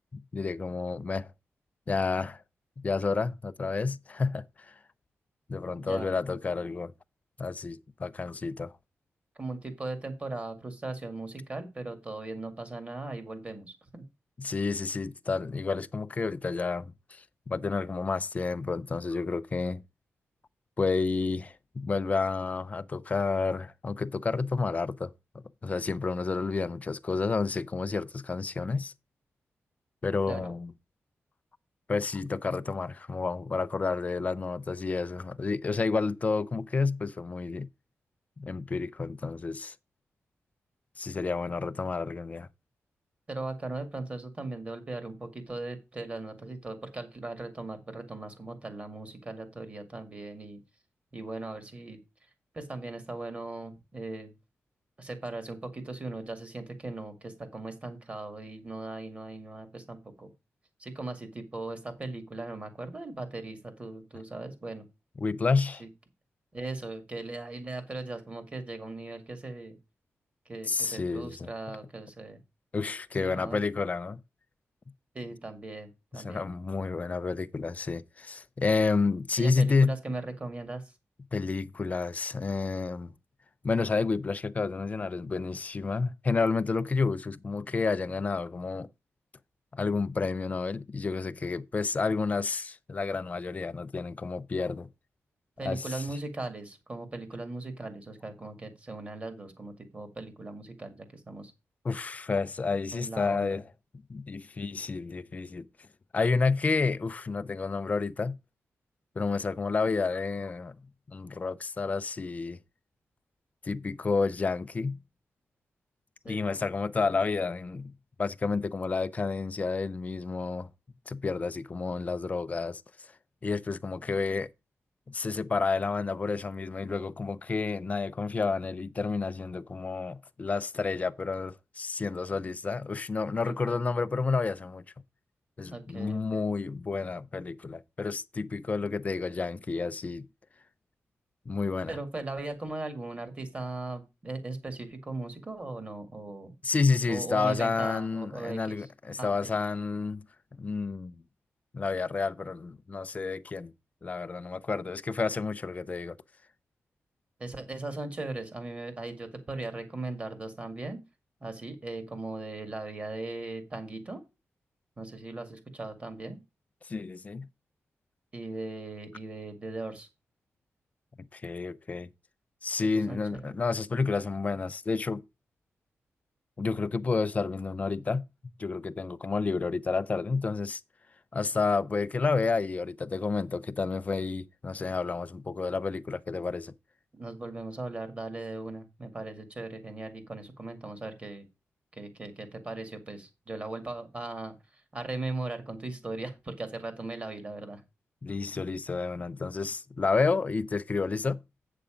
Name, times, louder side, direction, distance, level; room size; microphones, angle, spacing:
voice 1, 0.1-1.3 1.9-2.4 2.8-4.8 5.5-6.9 7.4-8.7 14.4-19.8 20.8-28.9 30.0-30.7 31.9-37.7 38.4-39.7 41.0-42.5 65.2-65.8 70.7-71.5 72.7-74.2 76.1-80.0 81.3-83.1 83.6-88.9 89.7-94.9 95.6-96.0 101.8-103.6 104.1-105.7 106.1-108.4 109.2-110.8 111.1-112.6 113.6-115.0 116.2-117.9 118.2-120.7 121.1-123.1 123.4-124.5 125.1-134.8 135.6-140.3 141.5-142.0 146.6-150.3 150.6-151.2 151.7-153.7 154.0-156.2 166.8-167.5 171.3-172.1 172.6-175.2 176.6-178.3 178.6-180.8 181.3-186.7 198.2-201.4, left 4 dB, 30° left, 0.5 m, -30 dB
voice 2, 5.8-6.1 9.4-14.0 30.3-30.5 43.3-50.6 51.1-52.0 52.5-54.3 55.0-60.3 60.8-64.8 65.8-65.9 66.5-69.8 70.5-72.4 73.2-73.6 75.1-76.5 79.4-80.9 95.6-101.5 102.9-103.6 116.3-116.5 133.4-133.8 135.7-136.5 141.9-146.5 147.1-148.9 149.2-149.6 157.4-161.0 161.4-164.2 165.0-166.4 168.3-170.1 172.8-173.5 187.1-191.4 191.9-197.8, right 2 dB, 25° right, 2.0 m, -38 dB
8.4 x 6.8 x 5.0 m
wide cardioid pair, 150°, 5 cm